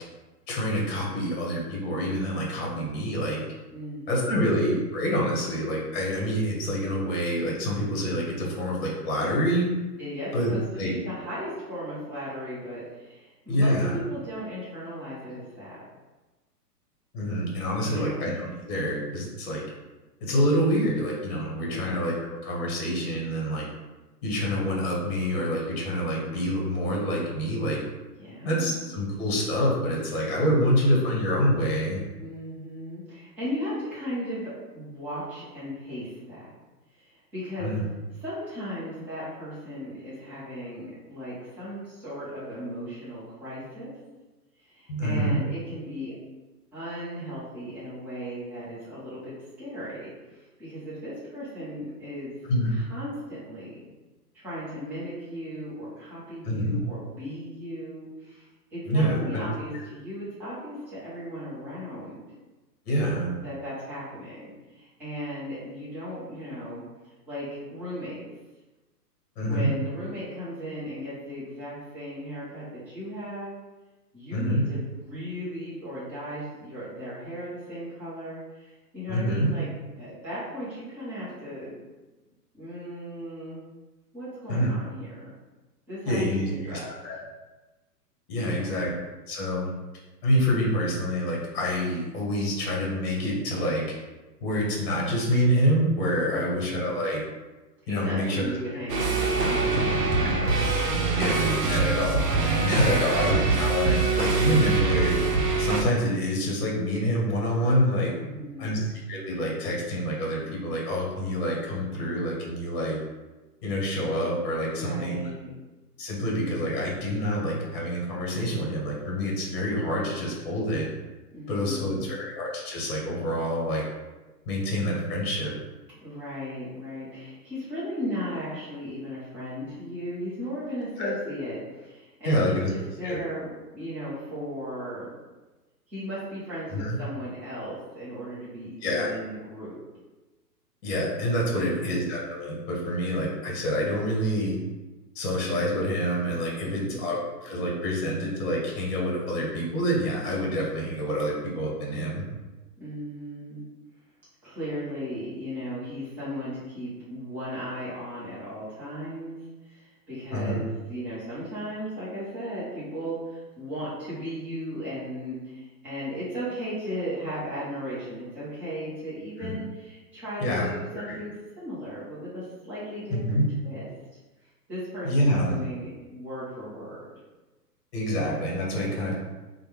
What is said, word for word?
trying to copy other people or even then, like, copy me, like, that's not really great, honestly, like, I I mean, it's, like, in a way, like, some people say, like, it's a form of, like, flattery, but, it's like it's the highest form of flattery, but most Yeah. people don't internalize it as that. Mhm, and honestly, like, I don't either 'cause it's, like it's a little weird, like, you know, we're trying to, like, have a conversation and, like, you're trying to one-up me or, like, you're trying to, like, be more like me, like, that's Yeah. some cool stuff, but it's like, I would want you to find your own way. Mhm, and you have to kind of watch and pace that, because Mhm. sometimes that person is having, like, some sort of emotional crisis, Mhm. and it can be unhealthy in a way that is a little bit scary, because if this person is Mhm. constantly trying to mimic you or copy you Mhm. or be you, it's not Yeah, only that's obvious to you, it's obvious to everyone around Yeah. that that's happening, and you don't you know, like roommates, Mhm. when the roommate comes in and gets the exact same haircut that you have, you need Mhm. to really or dyes your their hair the same color, you know what I mean? Mhm. Like, at that point, you kinda have to, "Mm, what's going Mhm. on here? This Yeah, has you to need be to take a step back. addressed." Yeah, exact Mhm. so, I mean, for me personally, like, I always try to make it to, like, where it's not just me and him, where I always try to, like, you know, He's not make sure seeing you with anyone. Yeah, not at all, not at all, I would not wanna, like, even if we're sometimes it is just, like, me and him one-on-one, like, I'm Mhm. secretly, like, texting, like, other people, like, "Oh, can you, like, come through? Like, can you, like, you know, show up?" Or, like, something, Right. simply because, like, I do not like having a conversation with him, like, for me, it's very hard to just hold it, but also it's Mhm. very hard to just, like, overall, like, maintain that friendship. Right, right. He's really not actually even a friend to you, he's more of an Exactly. associate, and Yeah, like an he's just associate. there, you know, for he must be friends with Mhm. someone else in order to be Yeah. even in the group. Yeah, and that's what it is, Mhm. definitely, but for me, like I said, I don't really socialize with him, and, like, if it's Mhm. awkward to, like, present it to, like, hang out with other people, then, yeah, I would definitely hang out with other people than him. Mhm. Clearly, you know, he's someone to keep one eye on at all times, Mhm. because, you know, sometimes, like I said, people want to be you, and and it's okay to have admiration, it's okay to Mhm. even try to Yeah, do for sure. something similar, but with a slightly Mhm. different twist. This person is Yeah. doing word for word. Exactly, and that's why it kind of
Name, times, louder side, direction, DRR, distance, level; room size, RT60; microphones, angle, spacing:
voice 1, 0.5-3.4 4.1-9.7 10.3-10.9 13.5-14.0 17.1-19.6 20.2-23.7 24.2-27.8 28.4-32.0 37.6-37.8 44.9-45.4 52.5-52.7 56.4-56.8 58.9-59.4 59.7-59.8 62.9-63.3 69.4-69.7 74.3-74.6 79.1-79.5 84.5-84.8 86.0-87.2 88.3-88.9 89.3-89.7 90.2-93.8 94.4-97.2 97.9-98.4 100.2-105.2 105.6-108.1 108.6-113.0 113.6-115.2 116.0-120.9 121.5-123.8 124.5-125.5 131.0-131.4 132.2-132.7 133.0-133.2 136.7-137.0 138.8-139.1 140.8-144.6 145.1-152.2 160.3-160.6 169.4-169.5 170.4-170.7 170.9-171.2 173.1-173.4 175.0-175.6 177.9-179.1, equal, 40° left, -2 dB, 1.0 m, -27 dB
voice 2, 3.7-4.6 10.0-15.8 17.8-18.3 21.6-22.0 28.2-28.8 32.2-36.5 37.0-37.7 38.2-43.9 44.6-46.1 46.7-52.4 52.7-53.9 54.3-62.3 63.4-66.8 67.3-68.3 69.5-73.6 74.1-81.8 82.5-83.6 84.1-85.3 85.9-86.9 88.4-88.8 96.3-97.0 97.9-100.3 102.5-103.4 108.2-108.8 114.7-115.5 121.3-122.2 126.0-135.1 135.9-139.8 141.5-142.0 146.6-147.3 152.1-152.3 152.8-153.6 154.4-159.4 159.6-173.9 174.7-177.1, equal, 5° right, -13 dB, 0.6 m, -36 dB
sound 1, 98.9-105.8, right 3 dB, 70° right, 0.8 m, -24 dB
3.1 x 2.2 x 3.0 m, 1.1 s
hypercardioid pair, 125°, 49 cm